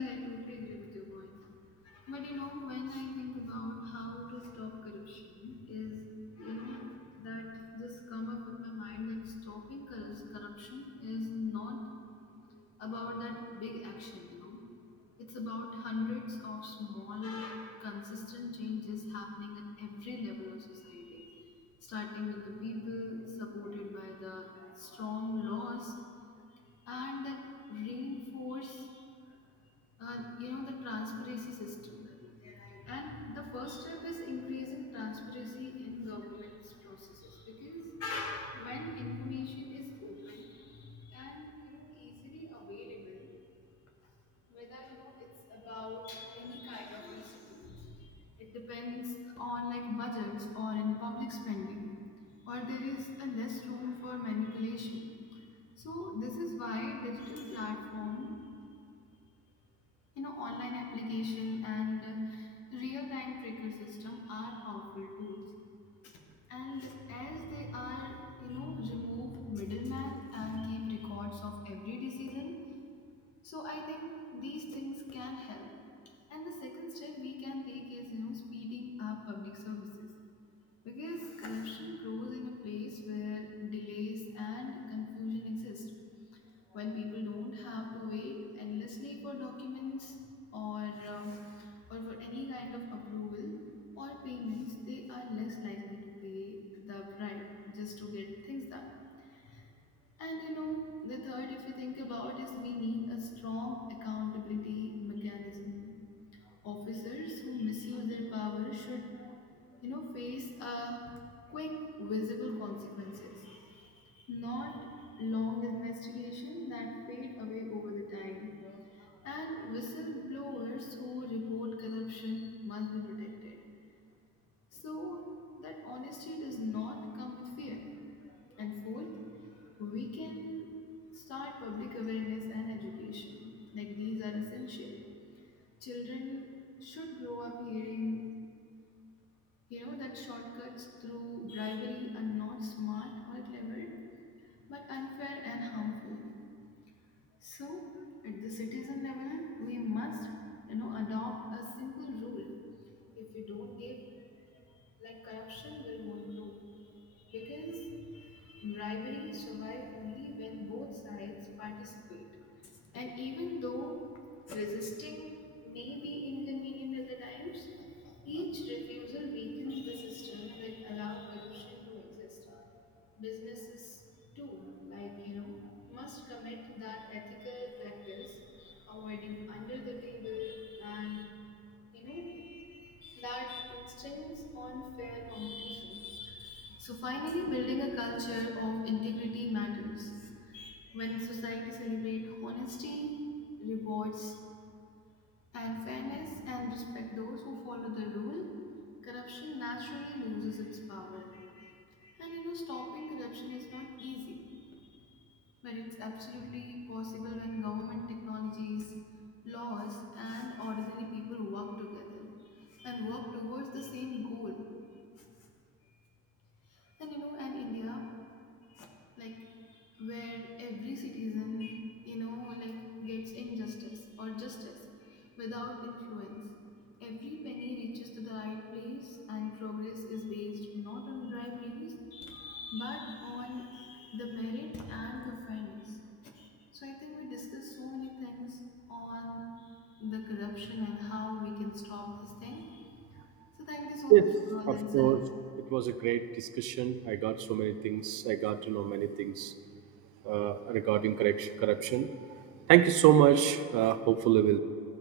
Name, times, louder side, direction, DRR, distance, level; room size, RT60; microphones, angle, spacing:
voice 1, 0.0-1.5 1.8-6.1 6.4-6.9 7.2-14.8 15.1-21.4 21.8-25.9 26.4-29.4 30.0-43.3 44.5-48.1 48.4-51.9 52.4-55.5 55.8-58.4 60.1-65.4 66.0-66.2 66.5-72.6 73.4-75.7 76.3-80.1 80.8-85.9 86.7-90.2 90.5-93.5 94.0-98.9 99.2-99.7 100.2-105.9 106.3-111.1 111.5-123.6 124.7-125.2 125.5-130.7 131.1-135.0 135.3-135.4 135.8-136.5 136.8-138.2 139.7-143.9 144.7-146.3 147.4-150.3 150.7-152.5 153.2-162.3 162.6-164.0 164.5-172.8 173.0-181.4 181.9-193.2 193.6-194.4 195.5-198.5 199.0-205.3 205.6-209.0 209.4-214.7 215.2-215.3 215.8-215.9 216.7-218.1 218.7-218.9 219.2-226.5 227.0-238.6 238.9-243.2 243.6-245.2, left 3 dB, 55° left, 1 dB, 1.5 m, -40 dB
voice 2, 244.7-245.2 245.6-249.5 250.2-252.1 252.7-254.6, right 12 dB, 85° right, 13 dB, 0.5 m, -26 dB
14.5 x 5.0 x 4.6 m, 2.3 s
cardioid pair, 175°, 30 cm